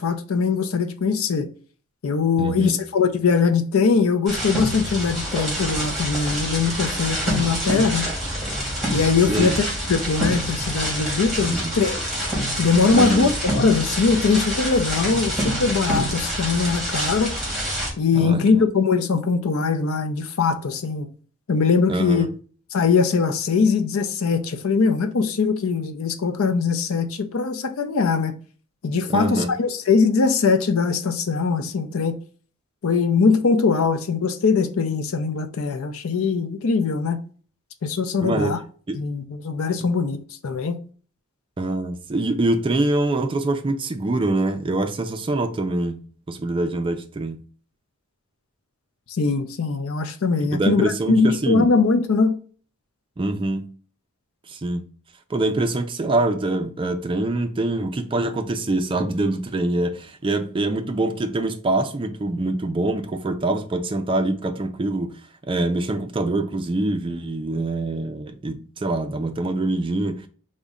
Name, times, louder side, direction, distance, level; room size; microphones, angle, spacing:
voice 1, 0.0-1.5 2.0-8.1 8.9-12.0 12.6-17.3 18.0-21.1 21.5-22.3 22.7-28.4 28.8-32.2 32.8-37.2 37.8-38.6 39.0-40.2 40.4-40.8 49.1-52.4, left 4 dB, 70° left, 0.5 m, -21 dB
voice 2, 2.4-2.8 9.3-9.6 11.5-11.7 12.9-13.3 18.1-18.7 21.9-22.3 29.1-29.5 38.2-38.6 38.9-39.0 41.6-46.0 46.3-47.4 50.5-51.7 53.2-53.7 54.5-54.9 55.3-65.1 65.5-70.3, right 2 dB, 25° right, 0.4 m, -24 dB
sound 1, 4.3-17.9, right 1 dB, ahead, 1.4 m, -26 dB
3.9 x 2.1 x 3.5 m
head